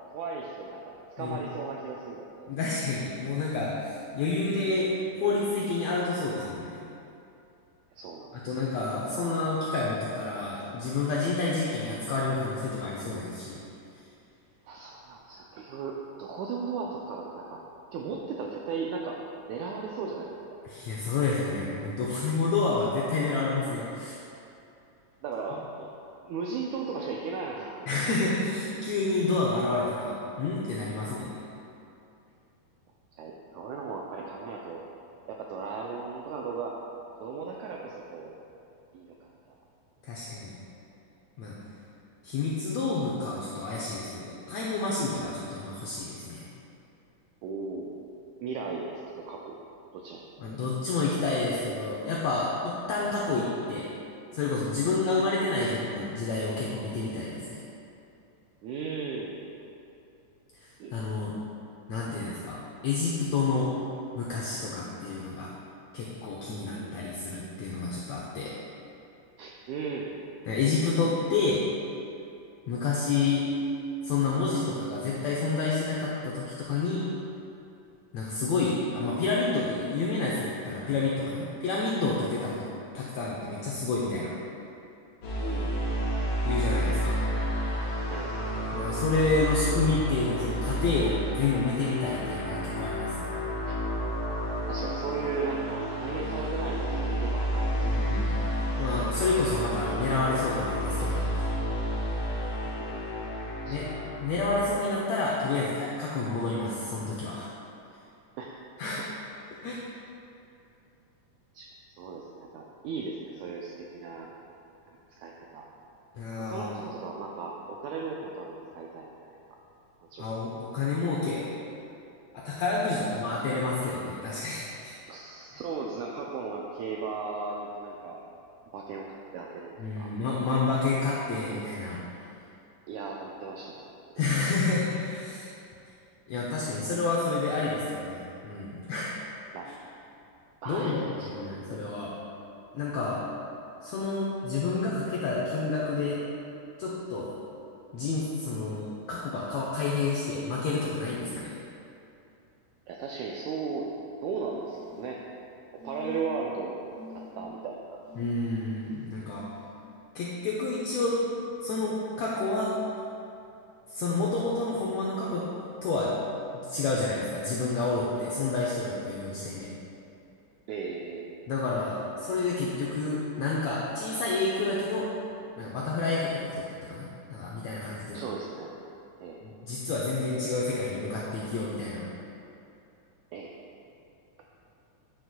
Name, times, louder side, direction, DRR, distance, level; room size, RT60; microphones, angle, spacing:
voice 1, 0.1-2.5 8.0-8.7 9.1-9.3 14.7-17.6 17.9-19.2 19.5-20.6 25.2-25.9 26.2-28.2 33.2-34.8 35.3-36.8 37.2-38.3 38.9-39.6 47.4-47.9 48.4-49.6 49.9-50.2 55.0-55.1 55.6-55.8 58.6-59.4 60.8-61.0 66.8-67.0 69.4-70.2 85.4-86.1 88.1-88.3 94.7-97.9 103.6-103.8 108.4-108.5 111.5-111.7 112.0-114.3 114.9-115.7 116.4-119.3 120.1-120.3 125.1-128.2 128.7-130.1 132.9-133.8 139.5-139.8 140.6-141.5 152.9-153.9 154.2-155.2 155.8-156.8 157.1-158.0 170.7-171.4 178.1-178.7 179.2-179.4 183.3-183.5, right 5 dB, 85° right, -1 dB, 1.6 m, -36 dB
voice 2, 2.5-6.8 8.4-13.6 20.6-24.2 27.9-31.4 40.0-40.6 41.4-41.6 42.2-46.5 50.4-53.9 54.3-57.6 60.9-61.3 61.9-63.7 64.1-65.5 65.9-68.5 70.5-71.6 72.7-73.4 74.0-77.0 78.1-82.7 82.9-84.3 86.4-87.1 88.7-93.3 97.8-98.4 98.8-101.5 103.7-103.9 104.2-107.5 108.8-109.0 109.6-109.8 116.1-116.8 120.2-121.5 122.3-124.9 125.5-125.6 129.8-132.0 134.2-135.5 136.3-139.1 139.7-139.8 140.6-142.1 142.7-143.2 143.8-146.2 146.8-147.3 147.9-151.5 158.2-159.4 160.1-161.2 161.6-162.7 163.9-165.4 165.8-166.2 166.5-169.7 171.5-175.1 175.6-178.2 179.4-182.0, left 3 dB, 85° left, -4 dB, 1.5 m, -29 dB
sound 1, 85.2-104.7, equal, 70° left, 2.5 m, -30 dB
sound 2, 154.5-155.1 155.8-156.5 156.9-157.3 158.0-159.6 160.9-161.0, left 2 dB, 55° right, 1.6 m, -45 dB
9.3 x 6.2 x 2.2 m, 2.7 s
omnidirectional pair, 3.8 m